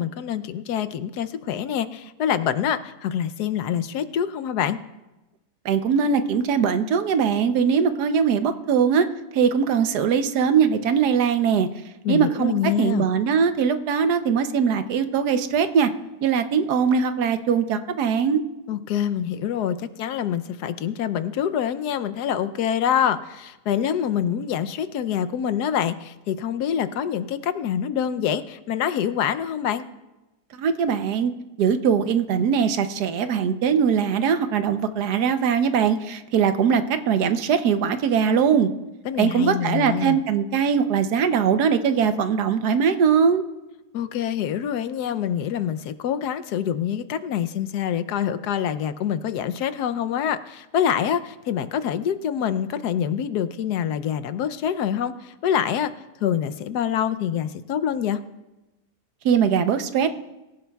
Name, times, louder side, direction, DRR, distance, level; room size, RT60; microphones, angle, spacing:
voice 1, 0.0-4.8 12.0-13.1 18.7-29.8 39.0-40.2 43.9-55.9 56.2-58.2, left 9 dB, 80° left, 11 dB, 1.2 m, -26 dB
voice 2, 5.6-9.1 9.3-11.7 12.1-15.9 16.2-18.4 30.6-31.3 31.6-38.7 39.2-43.4 59.2-60.1, right 7 dB, 75° right, 9 dB, 1.3 m, -21 dB
24.0 x 15.5 x 2.3 m, 1.0 s
omnidirectional pair, 1.7 m